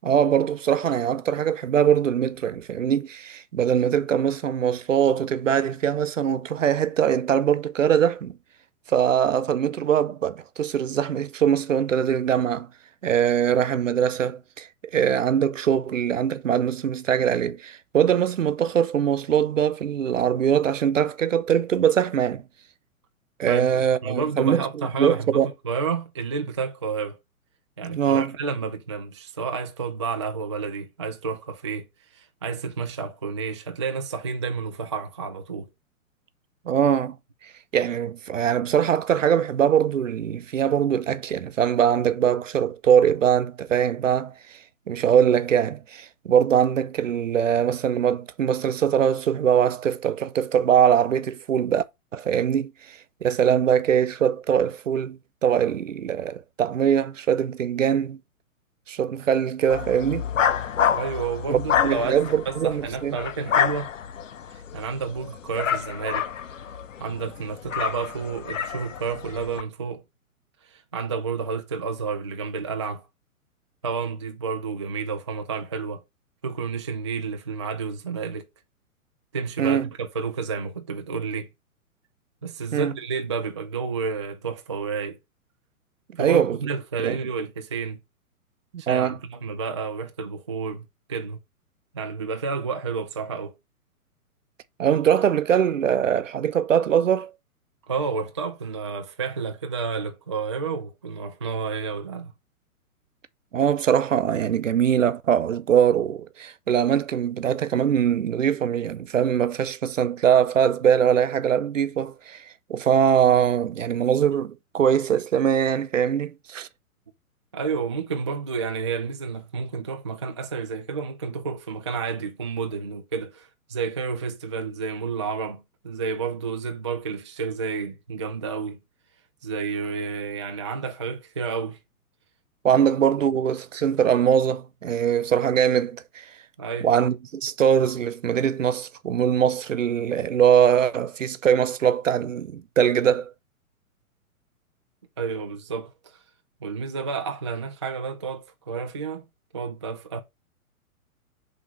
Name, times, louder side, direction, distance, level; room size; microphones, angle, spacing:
voice 1, 0.0-8.4 8.9-12.7 13.0-22.4 23.4-25.5 27.8-28.3 36.7-37.2 37.7-44.6 44.9-51.8 52.1-58.2 58.9-60.3 61.5-63.2 79.6-79.9 82.7-82.9 86.2-86.6 87.0-87.2 88.9-89.2 94.8-97.3 103.5-116.7 132.6-136.3 136.8-143.3, right 9 dB, 60° right, 0.7 m, -22 dB
voice 2, 23.5-27.2 27.8-31.9 32.1-35.7 60.8-63.9 64.5-66.3 67.0-70.0 70.6-73.0 73.8-76.0 76.4-78.5 79.3-81.5 82.4-85.2 86.2-88.0 88.8-91.4 91.9-93.5 97.9-102.3 117.5-128.8 129.4-131.8 132.7-132.9 136.6-136.9 145.2-146.2 146.6-149.2 149.5-150.2, right 5 dB, 20° right, 0.4 m, -30 dB
sound 1, 59.7-69.6, left 8 dB, 60° left, 0.8 m, -28 dB
5.3 x 3.9 x 5.6 m
figure-of-eight pair, 120°, 44 cm